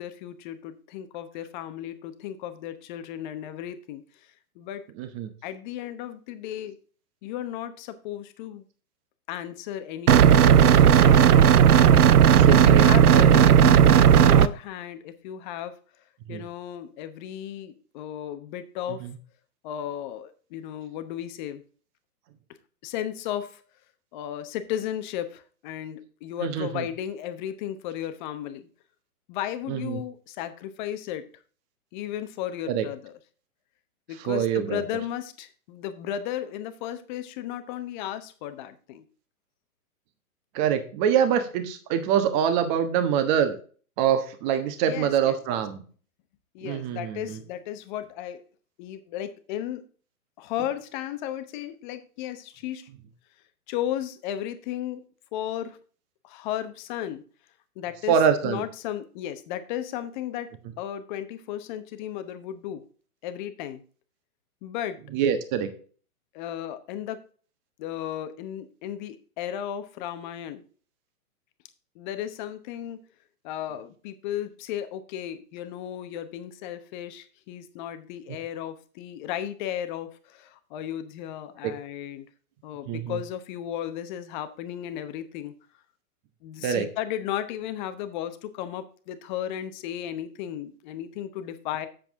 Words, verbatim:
their future, to think of their family, to think of their children and everything. But Mhm. at the end of the day, you are not supposed to answer anybody's question. If you have everything in your hand, if you have, you Mhm. know, every uh, bit of, Mhm. uh, you know, what do we say, sense of uh, citizenship, and you are Mhm. providing everything for your family, why would Mhm. you sacrifice it even for your Correct. brother? For Because the your brother brother. must, the brother in the first place should not only ask for that thing. Correct. But yeah, but it's it was all about the mother of like the Yes, stepmother of yes, yes. Ram. Yes, that is Mm-hmm. that is what I e- like in her stance. I would say, like, yes, she sh- chose everything for her son. That For her is son. not some, yes, that is something that Mhm. a twenty-first century mother would do every time. But Yes, correct. uh, in the uh, in in the era of Ramayana, there is something, uh, people say, okay, you know, you're being selfish, he's not the heir of the right heir of Ayodhya, Correct. and uh, Mm-hmm. because of you all this is happening and everything. Sita Correct. did not even have the balls to come up with her and say anything anything to defy.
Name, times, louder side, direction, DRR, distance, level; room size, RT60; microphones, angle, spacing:
voice 1, 0.0-4.0 4.6-4.8 5.4-6.8 7.2-8.6 9.3-11.5 12.5-15.7 16.3-19.0 19.6-21.6 22.8-23.6 24.1-28.7 29.3-31.2 31.9-33.1 34.1-39.0 44.8-45.6 46.5-48.4 48.8-49.8 50.4-52.9 53.7-55.0 55.3-55.8 56.2-57.2 57.8-58.2 58.4-60.5 60.8-62.8 63.2-63.8 64.6-65.0 66.3-67.2 67.8-70.6 72.0-73.0 73.4-82.3 82.6-85.5 86.4-91.9, left 11 dB, 30° left, 11 dB, 0.9 m, -34 dB
voice 2, 5.0-5.3 12.3-13.3 16.3-16.4 18.9-19.1 26.4-26.9 29.7-30.0 32.7-32.9 34.2-34.8 40.5-43.6 44.0-45.8 46.6-47.4 58.1-58.6 65.1-65.7 81.6-81.7 82.9-83.2 86.6-86.9, right 8 dB, 35° right, 9 dB, 1.3 m, -25 dB
sound 1, 10.1-14.5, right 9 dB, 90° right, 0.6 m, -15 dB
7.6 x 7.4 x 3.6 m, 0.41 s
hypercardioid pair, 135°, 44 cm